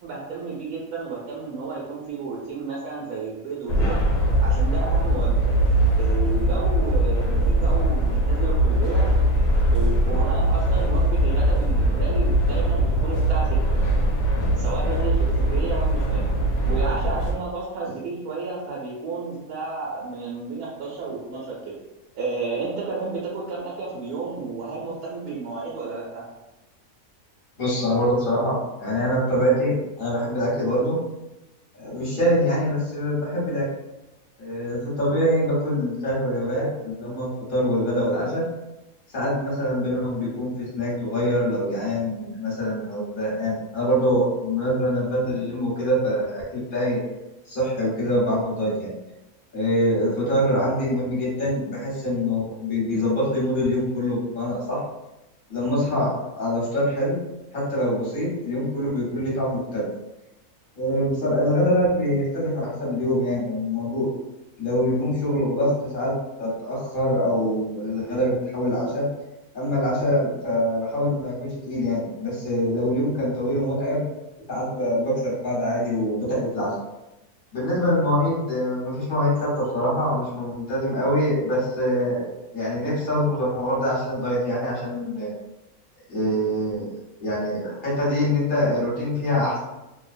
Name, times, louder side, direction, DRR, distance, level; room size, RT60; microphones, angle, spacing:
voice 1, 0.0-4.0 4.4-5.5 6.0-9.1 9.7-13.6 14.5-16.2 16.6-21.7 22.1-26.2, right 4 dB, 80° right, -5 dB, 1.0 m, -32 dB
sound 1, 3.7-17.3, right 1 dB, 70° left, 0.9 m, -21 dB
voice 2, 27.6-31.0 31.8-33.6 34.4-38.4 39.1-47.0 47.4-48.9 49.5-54.8 55.5-57.2 57.5-59.9 60.8-64.1 64.6-69.1 69.5-74.0 74.5-76.7 77.5-85.3 86.1-86.9 87.2-89.6, equal, 40° left, -6 dB, 1.0 m, -24 dB
2.6 x 2.2 x 2.4 m, 0.97 s
omnidirectional pair, 1.6 m